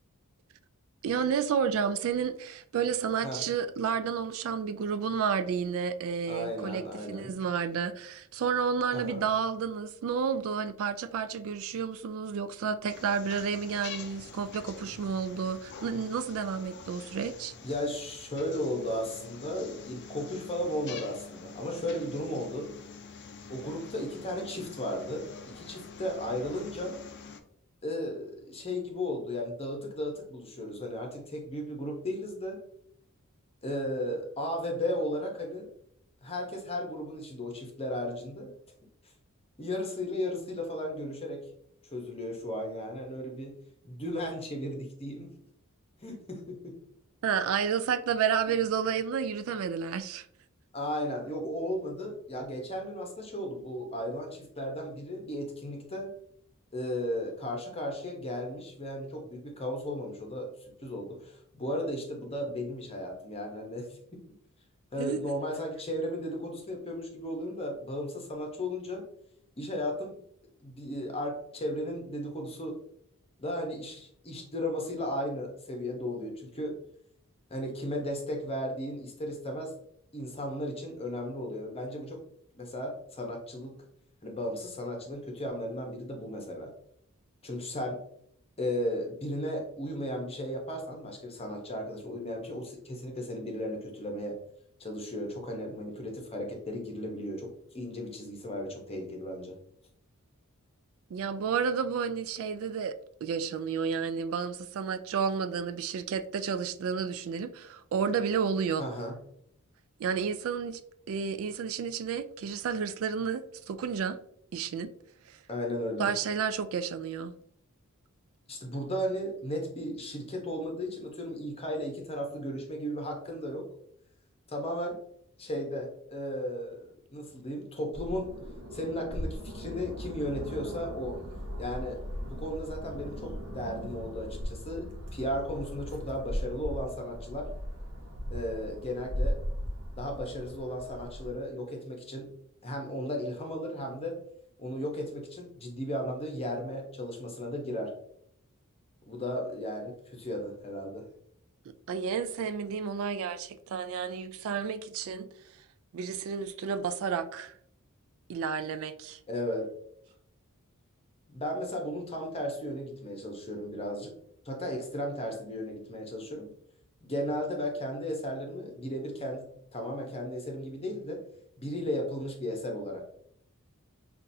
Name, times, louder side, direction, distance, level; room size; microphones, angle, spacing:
voice 1, 1.0-17.5 47.2-50.3 65.0-65.2 101.1-108.9 110.0-110.8 111.1-114.2 114.5-114.9 115.3-115.4 116.0-117.3 151.7-155.3 155.9-157.5 158.3-159.2, right 6 dB, 65° right, 0.3 m, -31 dB
voice 2, 6.3-7.3 8.9-9.3 17.6-22.7 23.5-25.3 25.5-27.0 27.8-32.6 33.6-35.7 36.2-38.5 39.6-41.4 41.8-43.5 43.8-45.3 46.0-46.8 50.7-56.1 56.7-60.5 60.8-63.9 64.9-69.0 69.6-70.2 70.6-72.8 73.4-76.7 77.5-79.7 80.1-82.2 82.5-83.7 84.2-86.7 87.4-88.0 88.6-94.4 94.8-99.6 108.8-109.2 115.5-116.1 118.5-123.6 124.5-125.0 125.4-128.3 128.7-131.2 131.6-137.5 138.3-139.4 139.9-142.3 142.6-144.2 144.6-147.9 149.1-151.1 159.3-159.7 161.3-164.1 164.4-166.5 167.0-169.5 169.7-171.2 171.6-173.0, equal, 25° left, 1.0 m, -35 dB
sound 1, 12.9-27.4, left 5 dB, 55° left, 0.5 m, -47 dB
sound 2, 127.9-141.3, equal, 85° right, 1.0 m, -38 dB
5.8 x 2.5 x 2.7 m
head